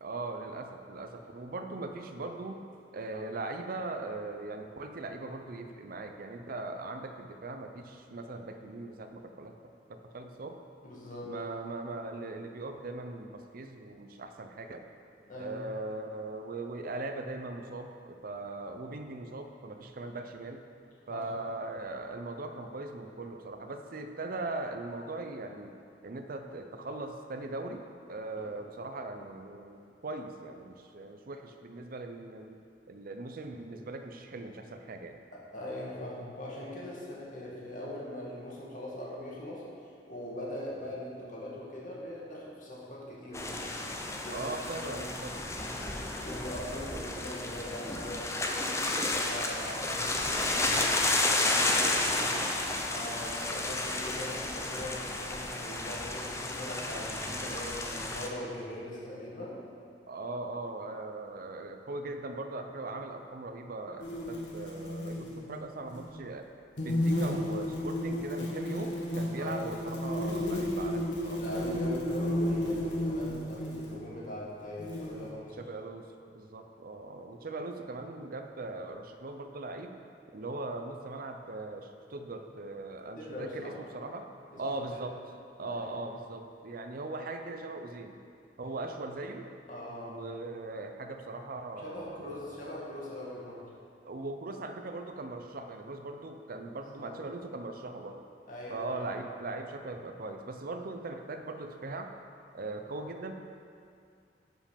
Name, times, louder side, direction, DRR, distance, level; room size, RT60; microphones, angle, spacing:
voice 1, 0.0-2.7 2.9-10.6 11.2-14.9 15.4-20.6 21.1-25.7 26.0-27.8 28.1-32.6 32.9-35.2 44.3-45.4 51.2-52.5 60.1-66.5 66.8-71.4 75.6-79.9 80.3-88.2 88.6-89.5 90.1-92.7 94.0-98.2 98.7-102.1 102.5-103.3, right 2 dB, 55° right, 5 dB, 0.6 m, -40 dB
voice 2, 10.8-11.3 15.2-15.6 21.1-21.3 28.3-28.4 35.5-43.8 44.2-45.0 46.2-48.8 49.0-50.4 52.9-59.6 69.4-69.6 71.4-75.5 83.2-83.7 84.5-85.1 85.6-86.0 89.7-90.2 91.8-93.6 97.0-97.2 98.5-99.0, left 1 dB, 50° left, -5 dB, 2.1 m, -41 dB
sound 1, 43.3-58.3, left 2 dB, 15° left, 0.6 m, -32 dB
sound 2, 64.0-65.4 65.9-66.1 66.8-74.0 74.8-75.3, left 1 dB, 80° left, 1.8 m, -32 dB
10.0 x 5.4 x 5.2 m, 2.3 s
head